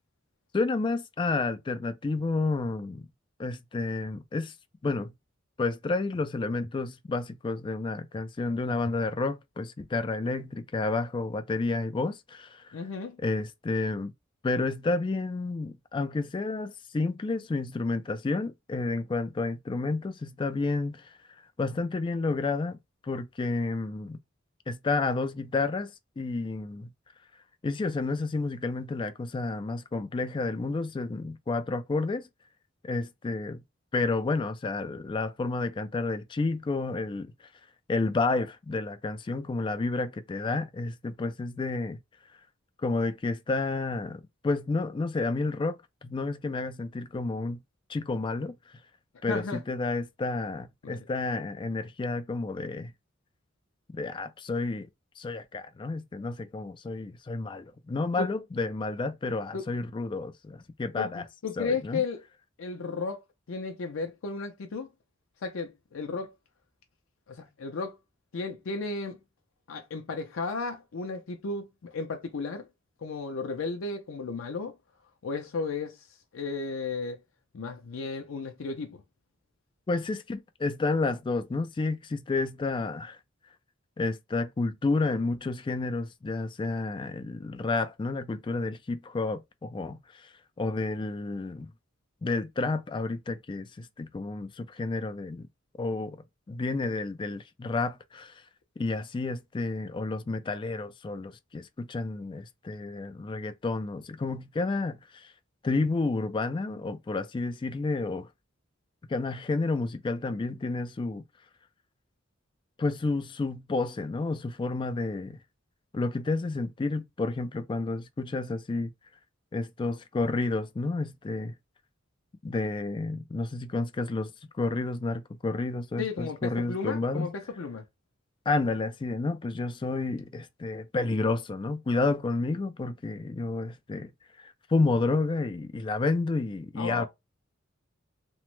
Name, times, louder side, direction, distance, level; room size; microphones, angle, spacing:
voice 1, 0.5-3.1 3.4-4.5 4.8-5.1 5.6-12.8 13.2-14.1 14.4-21.2 21.6-22.8 23.0-24.2 24.7-25.9 26.2-26.9 27.6-32.3 32.8-33.6 33.9-37.3 37.9-42.0 42.8-47.6 47.9-48.6 49.2-52.9 53.9-54.9 55.2-61.2 61.6-62.0 79.9-83.2 84.0-90.3 90.6-91.7 92.2-95.5 95.8-96.2 96.5-98.4 98.8-105.3 105.6-108.3 109.1-111.2 112.8-115.4 115.9-118.9 119.5-121.5 122.4-124.3 124.6-127.3 128.5-134.1 134.4-137.1, left 3 dB, 25° left, 0.3 m, -30 dB
voice 2, 12.7-13.2 49.3-49.6 50.8-51.1 58.2-58.3 59.5-59.7 61.0-62.2 62.6-63.2 63.5-64.9 65.4-66.3 67.3-68.0 68.3-69.2 69.7-72.7 73.0-74.8 75.2-77.2 77.5-79.0 126.0-127.8 136.8-137.1, left 4 dB, 85° left, 0.5 m, -34 dB
3.1 x 2.0 x 3.0 m
head